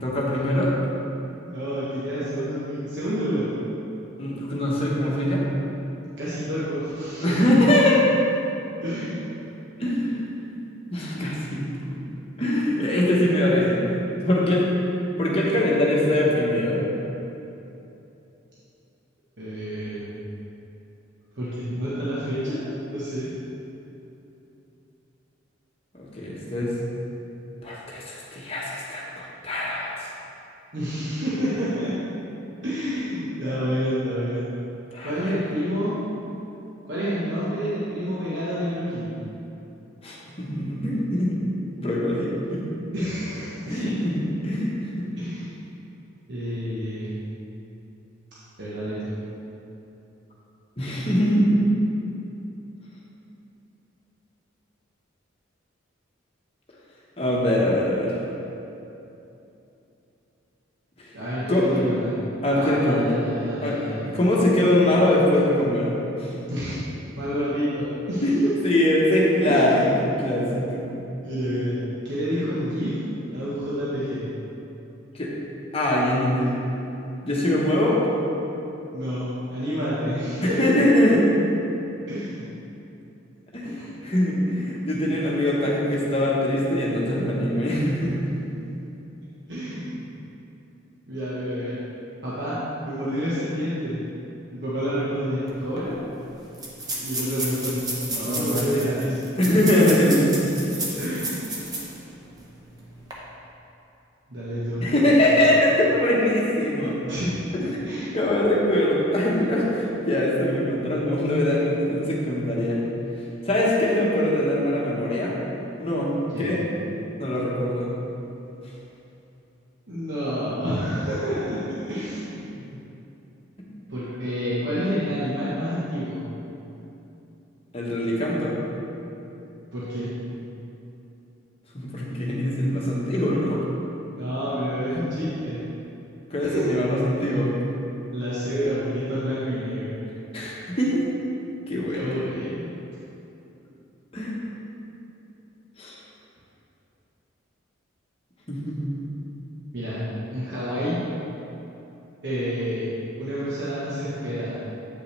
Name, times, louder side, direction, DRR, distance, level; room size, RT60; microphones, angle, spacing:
voice 1, 0.0-0.7 4.2-5.4 7.2-8.0 9.8-10.3 10.9-12.0 12.4-14.7 15.2-16.8 26.0-26.7 27.6-30.0 34.9-35.3 40.0-41.3 41.8-42.7 43.7-45.0 50.8-51.6 57.2-58.2 61.0-61.1 61.5-61.8 62.4-63.0 63.6-63.8 64.0-66.3 68.2-70.9 75.1-75.3 75.7-76.6 77.2-78.0 80.4-81.4 83.5-88.3 98.2-98.8 99.4-100.3 101.6-101.7 104.8-107.0 107.5-107.8 108.1-112.8 113.5-115.3 115.8-116.6 117.2-117.9 127.7-128.6 131.7-133.6 136.3-137.5 140.3-141.1 141.7-142.1 144.1-144.4 145.8-145.9 148.5-148.9, left 1 dB, 30° left, -5 dB, 1.2 m, -22 dB
voice 2, 1.4-3.5 6.2-7.4 8.8-9.3 19.4-20.0 21.3-22.6 22.9-23.3 30.7-31.9 32.6-34.5 35.0-36.0 36.9-39.1 42.9-43.9 45.2-45.5 46.3-47.2 48.6-49.1 61.1-62.2 62.5-64.0 66.5-66.8 67.2-68.3 69.5-70.0 71.2-73.0 73.3-74.3 78.9-80.9 82.1-82.5 83.6-83.9 89.5-90.0 91.1-91.8 92.2-94.0 94.5-96.0 97.0-99.2 99.4-99.5 101.0-101.4 104.3-104.9 105.3-105.4 107.1-107.3 107.8-108.1 116.3-116.5 119.9-122.8 123.9-126.2 129.7-130.1 134.1-135.6 136.4-136.7 137.1-137.3 138.1-139.9 141.9-142.7 149.7-150.0 150.3-151.0 152.2-152.9 153.2-154.5, equal, 60° right, -10 dB, 1.2 m, -28 dB
sound 1, 95.5-95.6 95.8-95.9 96.5-102.0 102.4-102.5 103.0-103.1, right 2 dB, 20° right, 0.9 m, -32 dB
8.5 x 5.6 x 3.3 m, 2.9 s
head